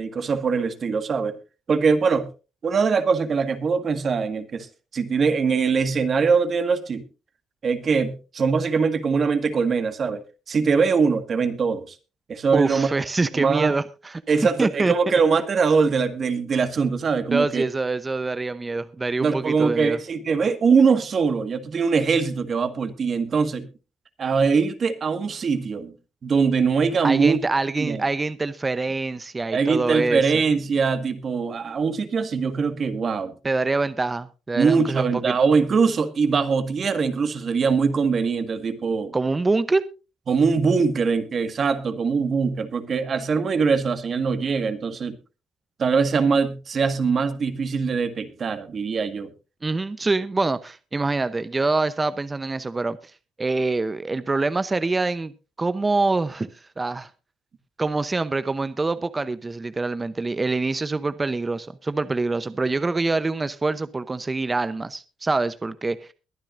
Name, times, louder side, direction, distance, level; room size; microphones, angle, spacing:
voice 1, 0.0-1.4 1.7-2.3 2.6-4.7 4.9-7.0 7.6-10.2 10.5-11.9 12.3-12.9 13.3-13.7 14.3-17.6 19.2-23.7 24.2-25.9 26.2-27.4 27.8-28.0 29.5-33.3 34.6-39.1 40.3-45.2 45.8-49.3, right 5 dB, 50° right, 1.9 m, -22 dB
voice 2, 12.5-14.2 14.6-14.9 17.3-20.0 27.0-30.3 33.4-35.3 39.1-39.8 49.6-53.0 53.4-57.1 57.8-66.0, right 3 dB, 25° right, 0.8 m, -25 dB
22.0 x 10.0 x 2.6 m
cardioid pair, 90°, 0 cm